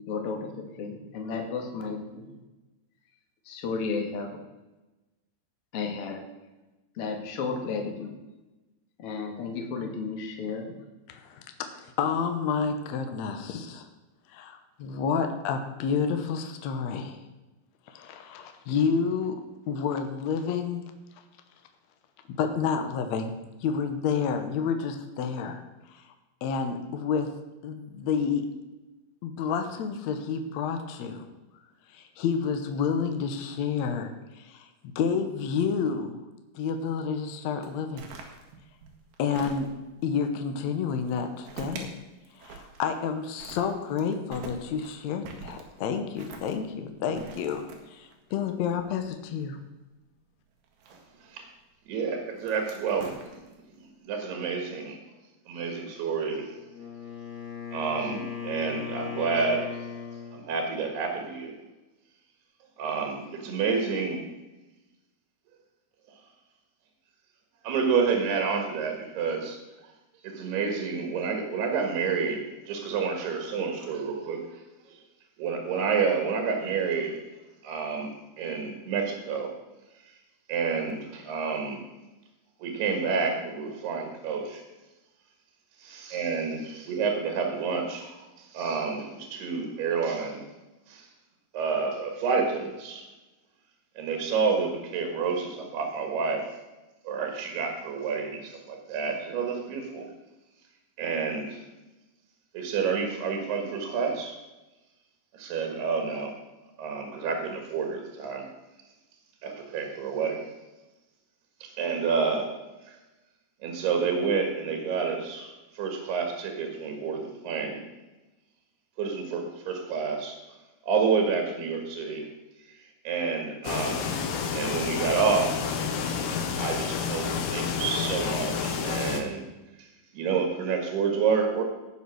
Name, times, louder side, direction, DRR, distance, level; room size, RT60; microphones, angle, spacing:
voice 1, 0.0-2.4 3.5-4.4 5.7-6.2 7.0-8.1 9.0-10.8, left 4 dB, 50° left, 3 dB, 2.0 m, -33 dB
voice 2, 11.1-13.9 14.3-17.2 17.9-19.4 19.7-20.8 22.3-23.3 23.6-25.6 25.9-26.0 26.4-27.3 27.6-28.5 29.2-31.2 31.9-34.1 34.4-36.2 36.5-38.0 39.2-39.7 40.0-41.9 42.4-49.6, left 6 dB, 70° left, 6 dB, 1.6 m, -29 dB
sound 1, 37.6-40.0 40.9-41.9 42.2-43.1 43.4-49.5 50.6-51.4 52.2-53.8, right 5 dB, 70° right, 3.3 m, -45 dB
voice 3, 51.9-53.4 54.0-55.0 55.5-56.5 57.7-59.9 60.3-61.5 62.8-64.2 67.6-69.6 70.2-74.6 75.4-77.2 77.6-79.5 80.5-81.8 82.6-84.6 85.8-90.5 90.9-91.1 91.5-93.1 94.0-96.5 97.1-100.1 101.0-101.6 102.5-104.4 105.3-106.3 106.8-108.5 109.4-110.5 111.6-112.5 112.9-113.0 113.6-117.8 119.0-120.4 120.8-122.3 123.1-124.2 124.5-125.7 126.6-129.5 129.8-129.9 130.1-131.6, right 5 dB, 90° right, 3 dB, 3.6 m, -29 dB
Wind instrument woodwind instrument, 56.6-60.5, left 7 dB, 30° left, 2.9 m, -37 dB
sound 2, 123.6-129.2, left 6 dB, 90° left, 3.3 m, -30 dB
17.5 x 5.9 x 6.4 m, 1.1 s
omnidirectional pair, 4.5 m